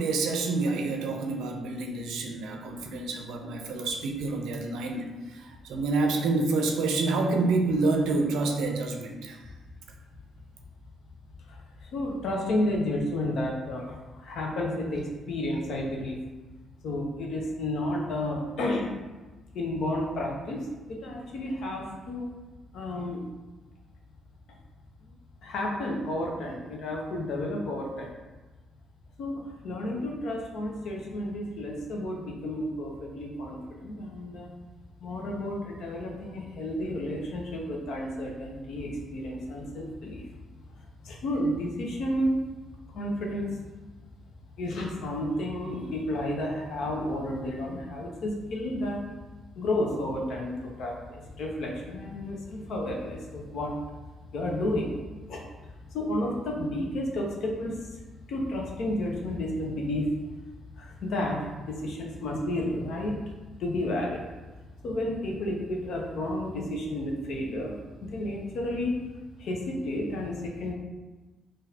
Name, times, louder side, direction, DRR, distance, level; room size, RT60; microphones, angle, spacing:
voice 1, 0.0-5.1 5.6-9.4, right 3 dB, 85° right, 3 dB, 0.4 m, -28 dB
voice 2, 11.5-16.2 16.8-18.9 19.5-22.2 22.7-23.2 25.4-28.1 29.2-34.5 35.0-40.2 41.0-42.4 42.9-43.5 44.6-49.0 49.6-53.7 54.3-54.9 55.3-55.4 55.9-57.8 58.3-60.1 60.7-61.4 61.7-63.1 63.6-64.2 64.8-69.0 69.4-70.7, left 1 dB, 75° left, 0 dB, 0.7 m, -31 dB
3.9 x 2.6 x 2.8 m, 1.2 s
cardioid pair, 90°, 0 cm